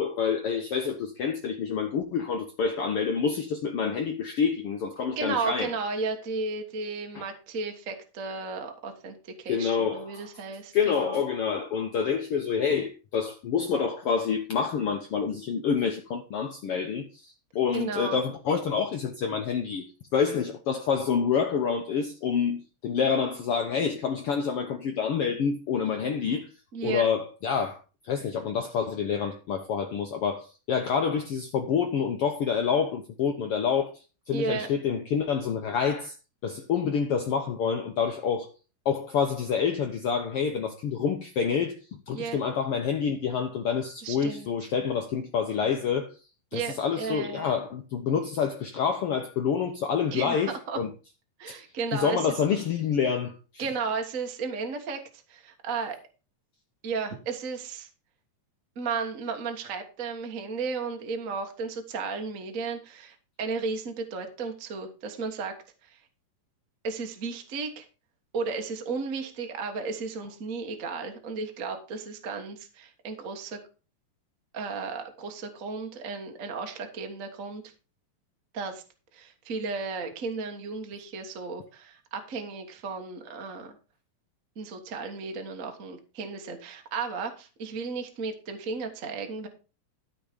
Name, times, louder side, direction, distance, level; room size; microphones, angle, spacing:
voice 1, 0.0-5.7 7.1-7.3 9.5-10.3 10.7-26.5 26.8-27.8 28.0-33.9 34.3-36.1 36.4-38.5 38.8-46.1 46.5-50.9 51.5-51.6 51.9-53.6, left 6 dB, 90° left, 1.2 m, -27 dB
voice 2, 5.2-11.2 17.7-18.2 26.7-27.1 34.3-34.7 42.1-42.4 44.0-44.5 46.5-47.6 50.1-50.8 51.4-52.2 53.6-55.0 55.3-56.0 56.8-57.9 58.7-65.5 65.8-66.0 66.8-67.9 68.3-73.6 74.5-77.6 78.5-78.8 79.1-83.7 84.5-89.5, right 4 dB, 55° right, 0.8 m, -34 dB
13.0 x 5.2 x 5.1 m
omnidirectional pair, 3.8 m